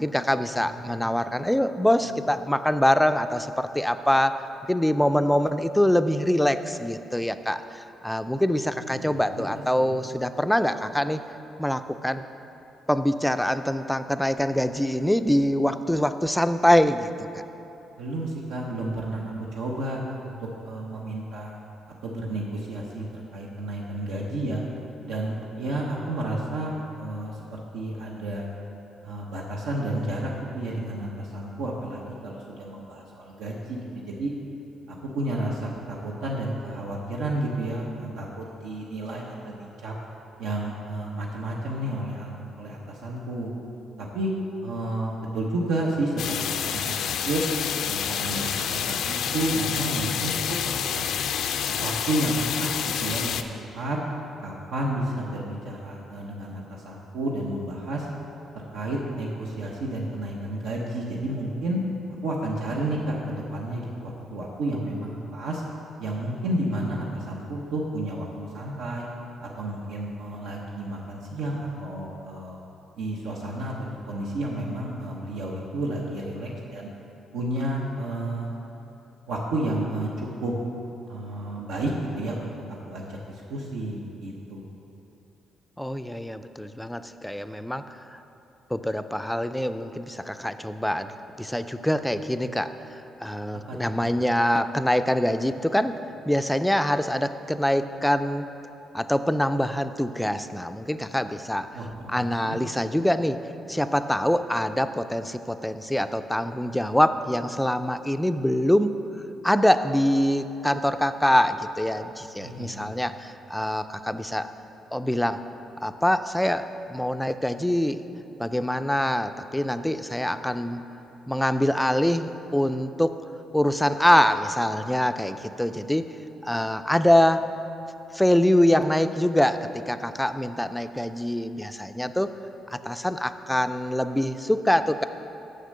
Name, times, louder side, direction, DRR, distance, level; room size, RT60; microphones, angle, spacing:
voice 1, 0.0-11.2 11.6-12.2 12.9-17.3 85.8-88.2 88.7-96.0 96.3-98.5 98.9-103.4 103.7-109.0 109.4-114.5 114.9-115.4 115.8-118.0 118.4-120.8 121.3-123.2 123.5-126.1 126.4-127.5 128.1-132.3 132.7-135.0, left 1 dB, 5° left, 10 dB, 0.3 m, -24 dB
voice 2, 8.8-9.2 9.8-10.0 18.0-20.3 20.7-21.5 22.0-24.6 25.0-28.5 29.0-34.3 34.9-39.9 40.4-43.5 44.0-44.3 44.6-46.5 46.9-47.0 47.2-47.4 47.8-51.2 51.7-53.4 53.7-54.0 54.4-58.1 58.7-61.8 62.2-65.6 66.0-69.1 69.4-72.6 73.0-76.9 77.3-78.5 79.3-80.5 81.1-84.7 93.7-94.1 101.7-102.6 112.4-112.8, right 1 dB, 90° right, -3 dB, 0.8 m, -31 dB
sound 1, 46.2-53.4, left 8 dB, 75° left, 0.4 m, -28 dB
6.7 x 6.6 x 6.4 m, 3.0 s
cardioid pair, 90°, 0 cm